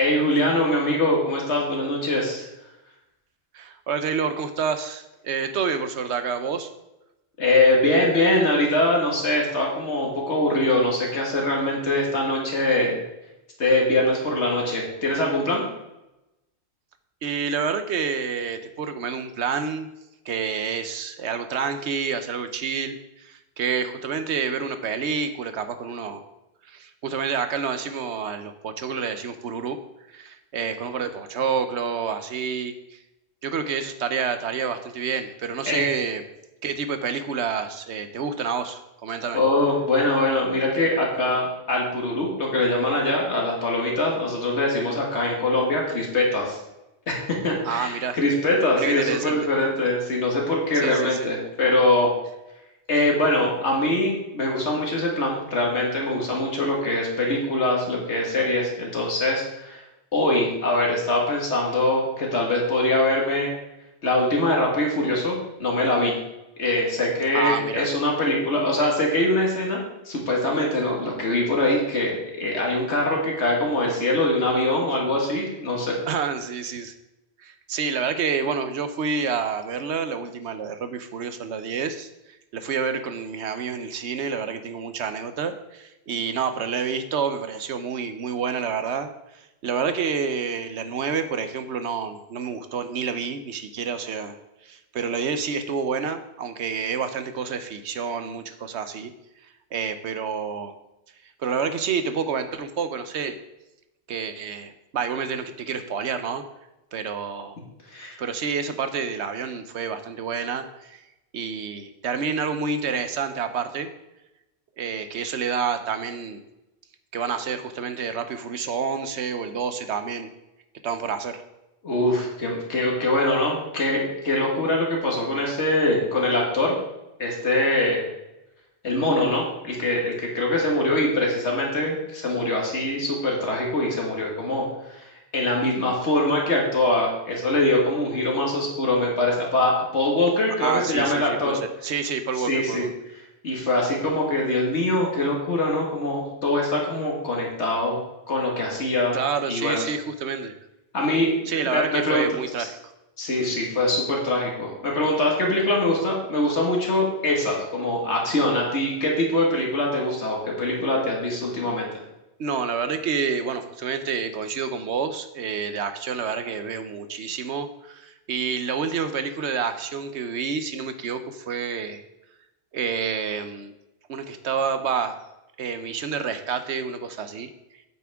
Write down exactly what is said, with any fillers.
Hey Juliano, mi amigo, ¿cómo estás? Buenas noches. Hola Taylor, ¿cómo estás? Eh, todo bien por suerte acá, ¿vos? Eh, bien, bien, ahorita no sé, estaba como un poco aburrido, no sé qué hacer realmente esta noche, este viernes por la noche. ¿Tienes algún plan? Y la verdad que te puedo recomendar un plan que es algo tranqui, hacer algo chill, que justamente ver una película, capaz con uno, justamente acá nos decimos, a los pochoclos le decimos pururú, eh, con un par de pochoclos, así. Yo creo que eso estaría, estaría bastante bien, pero no Eh, sé qué tipo de películas eh, te gustan a vos, coméntame. oh, bueno, bueno, mira que acá al pururú, lo que le llaman allá, a las palomitas, nosotros le decimos acá en Colombia crispetas. Ah, mira, Crispetas, mira qué sí, es súper interesante. diferente, sí, no sé por qué Sí, sí, sí. realmente, pero... Eh, bueno, a mí me gusta mucho ese plan, realmente me gusta mucho lo que es películas, lo que es series, entonces hoy, a ver, estaba pensando que tal vez podría verme la última de Rápido y Furioso, no me la vi. Eh, sé Ah, que mira. es una película, o sea, sé que hay una escena, supuestamente lo, lo que vi por ahí, que eh, hay un carro que cae como del cielo de un avión o algo así, no sé. Ah, sí, sí, sí. Sí, la verdad que, bueno, yo fui a verla, la última, la de Rápido y Furioso, la diez. La fui a ver con mis amigos en el cine, la verdad que tengo mucha anécdota. Y no, pero la he visto, me pareció muy, muy buena, la verdad. La verdad que la nueve, por ejemplo, no, no me gustó, ni la vi, ni siquiera, o sea. Pero la diez sí estuvo buena, aunque hay bastante cosas de ficción, muchas cosas así. Eh, pero, pero la verdad que sí, te puedo comentar un poco, no sé, que, eh, va, igualmente no que te quiero spoilear, ¿no? Pero, pero sí, esa parte del avión fue bastante buena y termina en algo muy interesante aparte, eh, que eso le da también, que van a hacer justamente Rápido y Furioso once o el doce también, que estaban por hacer. Uf, qué, qué, qué bueno, ¿no? Qué, qué locura lo que pasó con este, con el actor, este, el mono, ¿no? El que, el que creo que se murió y precisamente se murió así súper trágico y se murió como en la misma forma que actuaba. Eso le dio como un giro más oscuro, me parece. Pa- Paul Walker, creo que Ah, se sí, llama el sí, sí, puede actor. ser. Sí, sí, Paul Sí, Walker, Paul sí. Walker. Y fue así como que, Dios mío, qué locura, ¿no? Como todo está como conectado con lo que hacía. Claro, Y sí, bueno, sí, justamente. a mí Sí, la me, verdad me que fue muy preguntas, trágico. sí, sí, fue súper trágico. Me preguntabas qué película me gusta. Me gusta mucho esa, como acción. ¿A ti qué tipo de película te gusta o qué película te has visto últimamente? No, la verdad que, bueno, justamente coincido con vos, eh, de acción la verdad que veo muchísimo. Y la última película de acción que vi, si no me equivoco, fue eh, una que estaba, va, eh, Misión de Rescate, una cosa así.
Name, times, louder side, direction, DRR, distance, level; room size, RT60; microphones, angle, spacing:
voice 1, 0.0-2.5 7.4-13.0 13.6-15.6 35.7-35.9 39.3-46.6 47.1-52.1 52.9-59.8 60.1-63.5 64.0-66.1 66.6-76.0 107.9-108.2 121.8-126.7 127.2-128.0 128.8-135.1 135.3-141.6 142.5-142.9 143.4-148.0 148.3-149.2 149.5-149.8 150.9-152.2 153.2-161.9, left 1 dB, 85° left, -1 dB, 2.1 m, -23 dB
voice 2, 3.5-6.7 17.2-19.9 20.3-26.2 26.7-29.8 30.1-33.0 33.4-36.2 36.6-39.4 47.6-48.2 48.8-49.5 50.8-51.3 67.3-67.9 76.1-76.9 77.4-82.1 82.5-94.3 94.6-99.1 99.7-100.7 101.4-103.4 104.1-106.4 106.9-107.6 108.2-111.0 111.3-113.9 114.8-116.4 117.1-120.3 120.8-121.4 140.6-142.9 149.1-150.6 151.5-152.9 162.4-172.0 172.7-173.7 174.1-175.1 175.6-177.5, right 6 dB, 80° right, 9 dB, 1.1 m, -28 dB
8.7 x 8.2 x 3.5 m, 0.93 s
omnidirectional pair, 1.1 m